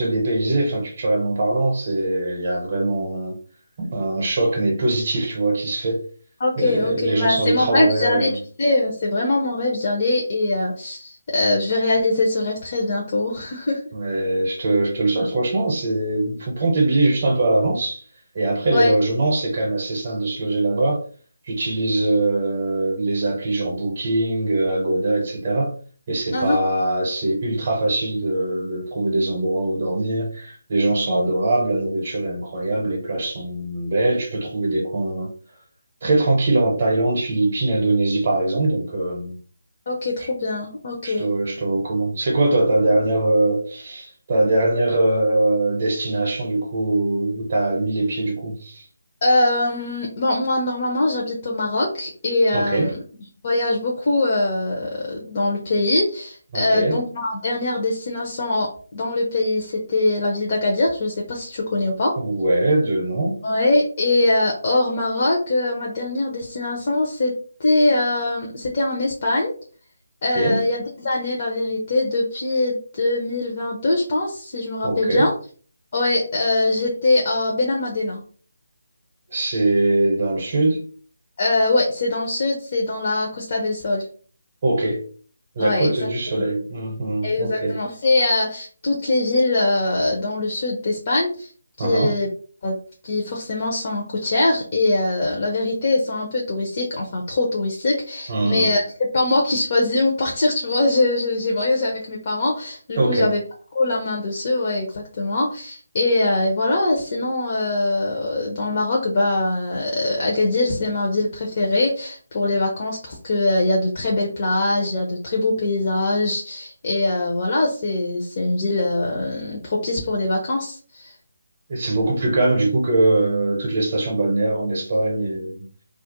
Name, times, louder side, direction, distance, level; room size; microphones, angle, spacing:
voice 1, 0.0-3.4 3.8-6.0 6.6-8.4 13.9-18.0 18.3-21.1 21.4-25.7 26.1-35.3 36.0-39.4 41.0-48.9 52.5-52.9 56.5-57.0 62.2-63.5 70.3-70.7 74.8-75.3 79.3-80.9 84.6-85.1 85.6-87.8 91.8-92.1 98.3-98.7 103.0-103.3 121.7-125.6, right 2 dB, 35° right, 0.7 m, -22 dB
voice 2, 6.4-8.3 8.6-13.8 18.7-19.0 26.3-26.6 39.9-41.3 49.2-52.9 53.4-62.1 63.4-67.3 67.6-69.5 70.2-75.3 75.9-78.2 81.4-84.1 85.6-85.9 87.2-91.5 91.8-92.3 92.6-92.8 93.0-103.4 103.7-121.1, left 2 dB, 45° left, 0.6 m, -22 dB
2.3 x 2.1 x 2.8 m
figure-of-eight pair, 155°, 0 cm